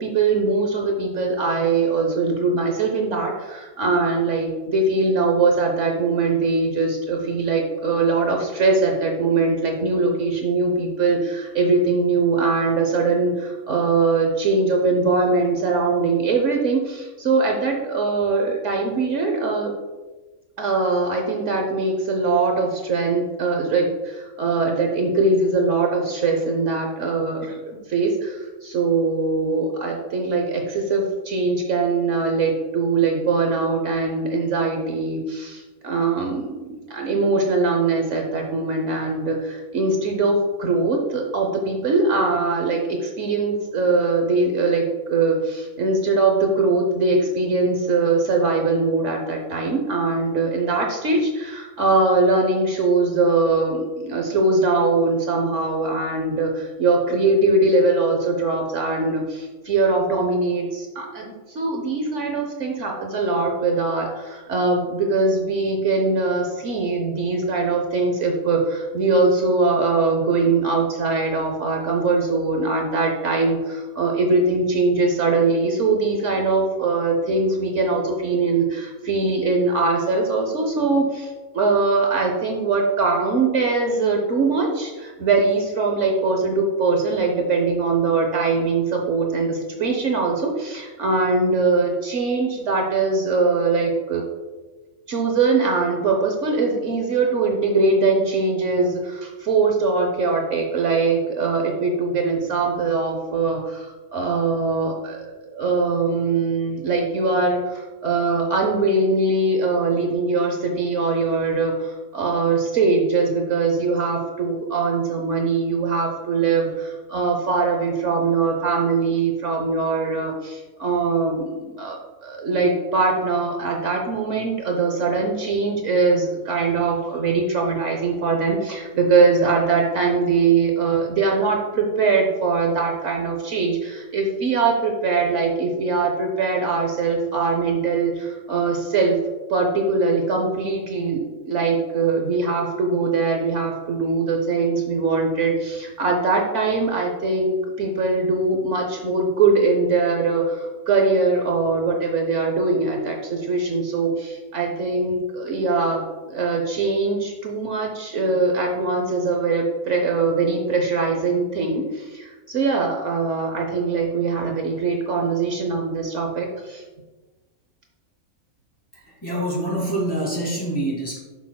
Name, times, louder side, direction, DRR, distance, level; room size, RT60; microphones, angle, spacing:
voice 1, 0.0-19.7 20.6-44.8 45.1-94.2 95.1-122.0 122.2-139.2 139.5-156.0 156.3-166.8, right 3 dB, 60° right, 1 dB, 1.1 m, -21 dB
voice 2, 168.9-171.2, right 1 dB, 15° left, -3 dB, 2.2 m, -26 dB
11.5 x 5.7 x 2.3 m, 1.2 s
omnidirectional pair, 1.5 m